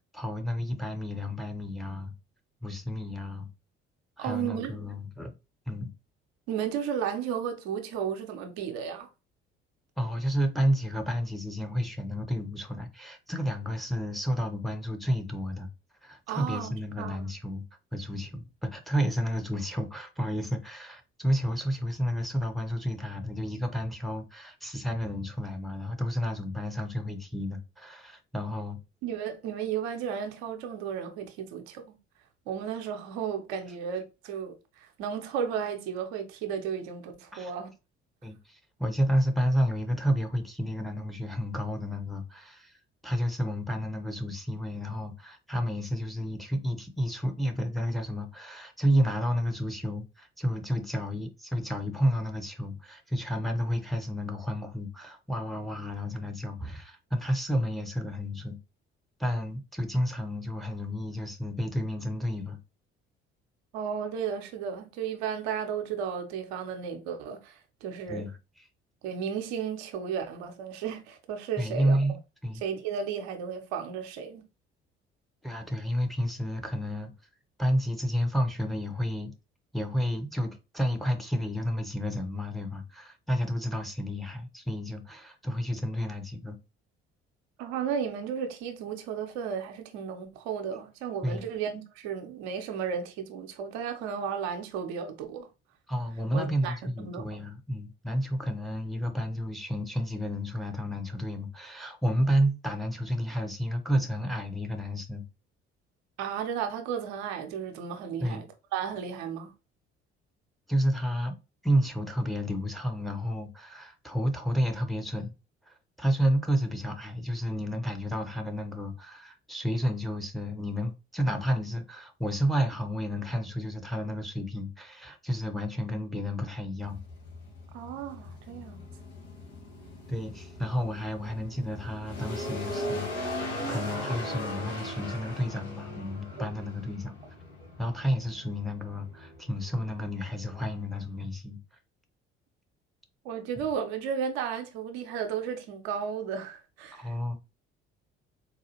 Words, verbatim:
跑那个一百米、两百米呀、五十米呀，还哦，有那个，你们嗯，你们就是篮球和足球是怎么比的呀？哦，就是班级和班级之间会选那个队伍出来，这个两个是受到的关注最多的，特别哦，是那个篮是吧？球和足球，不，特别是那个足球，不好意思，足球足球是那个受到关注最大的，就一个班挑十三个人出来嘛，然后都是那种班上最会踢的，然后你们你们一个班竟然挑这么多人会踢足球，我们那时候感觉就能凑出来几个会踢的就已经不错了。对，我记得当时班上有一个特别会踢的一个男同学，很高的那个，他就是我们班的那个主 C 位，然后他每次就是一踢一踢一出，也不是那个叫什么，就一拿到那个足球，就就脚一就脚一碰到那个球，就全班都会开始那个欢呼，哇哇哇，然后在那叫，那他射门也射得很准，但就经常就很容易就是被对面针对吧。哦，对的，是的，就一般大家都知道对方的那个就对是对明星球员吧，算是都是对，谁，因为然后对。谁踢的厉害就会防着谁。对啊，对啊，因为平时可能班级之间放学了也会也会就在一块踢的也就那么几个人嘛，对吧？大家都知道谁厉害，所以就都会去针对那几个。啊，那你们就是踢足球的氛围还是挺浓厚的，像我们对，这边就是没什么人踢足球，大家可能玩篮球比较多。哦，我们那边篮球也男生的话。多呀，嗯，篮球可能一个班就选选几个人出来当篮球队嘛。我们班打篮球最厉害的是一个个子很矮的一个男生，啊，真的啊，他个子很矮，就是怎么很厉害？对，投篮很厉害吗？就是他运球特别流畅，然后投投的也特别准。他虽然个子比较矮，就是你能感觉到他的那个水准，就是你能就哪怕你是我是外行，我也能看出就是他的那个水平，就是完全跟别人不太一样。啊，这样子。对，然后我还我还能记得他当时就是，可能他就是我们那个属于是那个队长吧，我们班的那个队长，然后他也是属于那个挺受那个女孩子欢迎的那种类型。我觉得我们这边打篮球厉害的都是挺高的。哦，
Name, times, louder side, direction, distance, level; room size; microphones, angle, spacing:
voice 1, 0.1-2.1 2.6-3.5 4.2-5.3 5.7-5.9 10.0-15.7 16.0-17.6 17.9-28.8 37.3-37.5 38.2-42.8 43.0-58.6 59.2-62.6 68.1-68.7 71.6-72.6 75.4-77.2 77.6-79.3 79.7-86.6 91.2-91.5 95.9-105.3 108.2-108.4 110.7-111.4 111.6-115.3 115.7-127.0 130.1-137.1 137.8-141.6 146.9-147.4, equal, ahead, 0.8 m, -31 dB
voice 2, 4.2-4.7 6.5-9.1 16.3-17.2 29.0-32.0 32.5-37.7 63.7-68.3 69.0-72.0 72.6-74.4 87.6-95.5 96.3-97.3 106.2-108.5 108.7-109.5 127.7-128.9 136.4-136.5 143.2-147.1, right 7 dB, 75° right, 0.7 m, -34 dB
sound 1, 126.8-141.3, left 1 dB, 70° left, 1.6 m, -39 dB
4.0 x 2.4 x 2.8 m
hypercardioid pair, 50°, 33 cm